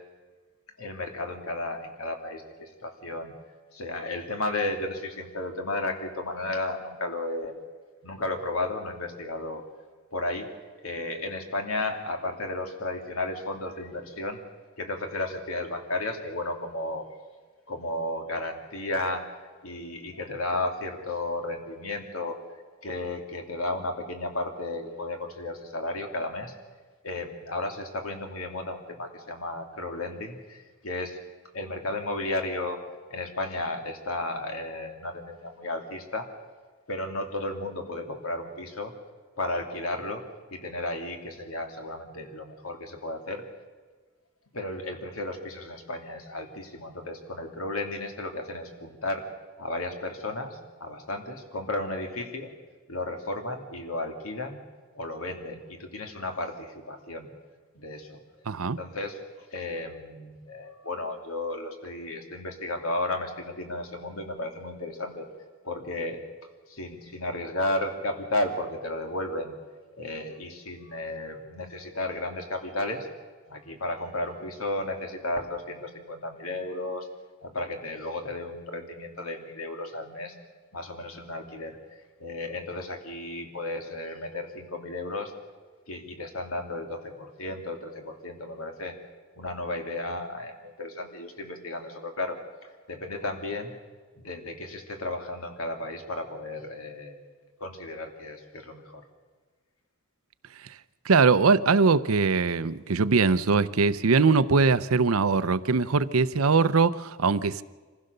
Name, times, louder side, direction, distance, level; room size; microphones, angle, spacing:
voice 1, 0.8-3.3 3.7-7.5 8.0-9.6 10.1-10.5 10.8-14.4 14.8-17.1 17.7-19.2 19.6-22.4 22.8-26.5 27.0-31.2 31.5-32.8 33.1-36.3 36.9-38.9 39.4-40.2 40.5-43.4 44.5-49.2 49.6-52.5 52.9-54.6 54.9-57.3 57.8-58.2 58.6-65.3 65.6-66.2 66.7-69.5 69.9-73.1 73.5-77.1 77.4-80.3 80.7-85.3 85.9-88.9 89.3-93.7 94.2-99.0, left 2 dB, 90° left, 2.7 m, -33 dB
voice 2, 58.5-58.8 101.0-107.6, right 4 dB, 90° right, 0.7 m, -22 dB
25.0 x 15.5 x 6.7 m
head